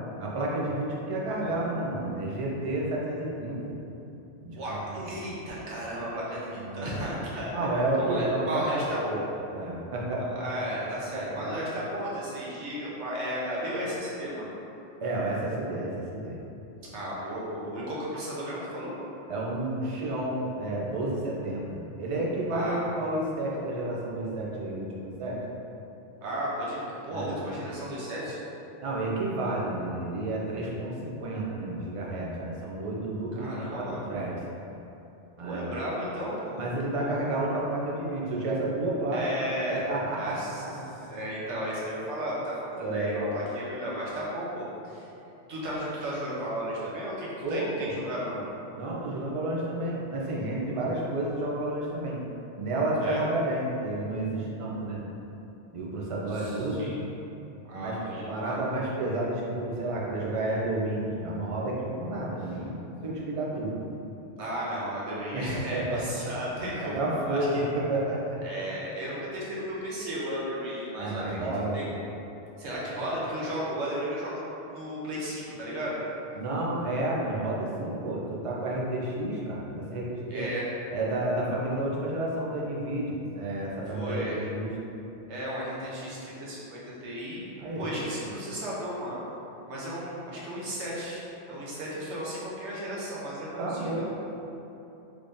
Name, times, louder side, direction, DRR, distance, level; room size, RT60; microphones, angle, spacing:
voice 1, 0.2-3.7 4.4-5.1 6.6-7.0 7.5-9.3 9.5-10.2 11.1-11.4 15.0-16.4 19.3-25.4 27.1-27.4 28.8-34.3 35.4-35.8 36.6-39.2 39.7-40.3 42.7-43.3 47.4-48.0 48.7-52.2 52.6-55.0 55.7-56.9 57.7-58.0 58.3-63.7 65.3-66.0 66.8-68.4 71.0-71.8 76.4-80.5 80.9-84.7 87.6-88.1 93.5-94.1, right 1 dB, 45° right, -4 dB, 0.4 m, -31 dB
voice 2, 4.6-7.7 8.0-9.2 10.3-14.5 16.9-18.9 22.5-22.8 26.2-26.8 27.0-28.4 33.4-34.1 35.4-36.6 36.9-37.3 39.1-39.8 40.1-40.7 41.1-45.1 45.5-48.4 53.0-53.2 56.3-57.0 57.6-58.6 62.4-62.6 64.4-67.5 68.4-71.8 72.6-74.4 74.7-76.0 80.3-80.7 83.9-84.4 85.3-87.4 87.8-89.2 89.7-94.1, equal, 85° right, -6 dB, 1.1 m, -34 dB
3.5 x 3.2 x 2.6 m, 2.9 s
omnidirectional pair, 1.2 m